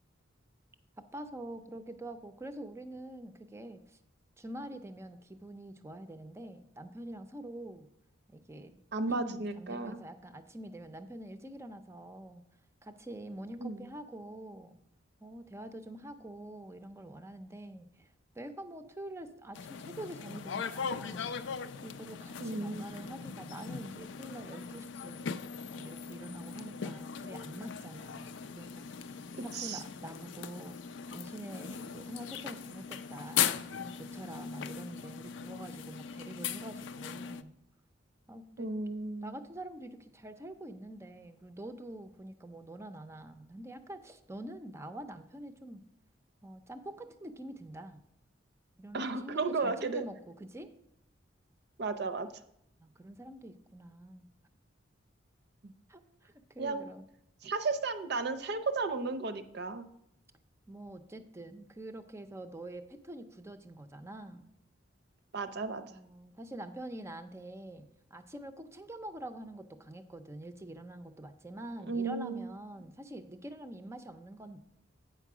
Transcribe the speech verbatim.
바빠서 그러기도 하고. 그래서 우리는 그게 주말이 되면 기분이 좋아야 되는데 남편이랑 서로 이게 안 맞으니까. 잡념해서 약간 아침이 되면 남편은 일찍 일어나서 같이 모닝커피 음. 하고 어, 대화도 좀 하고 이런 걸 원하는데 내가 뭐 토요일 날 아침 새벽에 잠이 All the way forward, please. All the way 들어서 forward. 이거를 같이 음. 만나를 하기가 나는 이제 토요일 날 열두 시쯤 이렇게 일어나고 하니까 그게 안 맞잖아. 그래서 자꾸 나, 그치. 나보고 당신의 그 생활 패턴이 잘못됐다. 좀 고쳐라. 막 이러는데 우리 그거 가지고 막 대립을 해가지고. 아, 근데 나 음. 같은 사람도 이렇게 잘 살고 있는데, 그리고 너도 보니까 뭐 너나 나나. 근데 약간 너는 나와 남편의 좀 어, 짬뽕 같은 느낌이 든다. 이런 그런 친구도 거 잘 챙겨 같긴 해. 먹고, 그지? 맞아, 맞아. 아, 그런 사람도 있구나. 그래, 그냥 그럼. 사실상 나는 살고자 먹는 거니까. 뭐, 어쨌든, 그렇게 해서 너의 패턴이 굳어진 거잖아. 맞아, 맞아. 어, 사실 남편이 나한테 아침을 꼭 챙겨 먹으라고 하는 것도 강했거든. 일찍 일어나는 것도 맞지만, 음. 일어나면, 사실 늦게 일어나면 입맛이 없는 건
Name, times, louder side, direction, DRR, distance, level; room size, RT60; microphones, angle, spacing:
voice 1, 1.0-4.0 4.4-7.9 8.3-8.8 9.1-12.4 12.8-14.8 15.2-21.4 21.8-29.2 29.4-30.8 31.1-37.5 38.3-38.7 39.2-45.8 46.4-48.0 48.8-50.7 52.8-54.3 55.9-57.1 60.7-64.5 65.9-74.6, right 1 dB, 15° right, 8 dB, 0.5 m, -46 dB
voice 2, 8.9-10.0 13.6-13.9 22.4-22.9 29.3-29.8 38.6-39.3 48.9-50.1 51.8-52.3 55.6-55.7 56.6-56.8 57.4-59.9 65.3-65.8 71.9-72.5, right 3 dB, 60° right, 11 dB, 0.6 m, -34 dB
sound 1, 19.5-37.4, left 7 dB, 65° left, 0.4 m, -39 dB
9.0 x 4.6 x 6.0 m, 0.78 s
head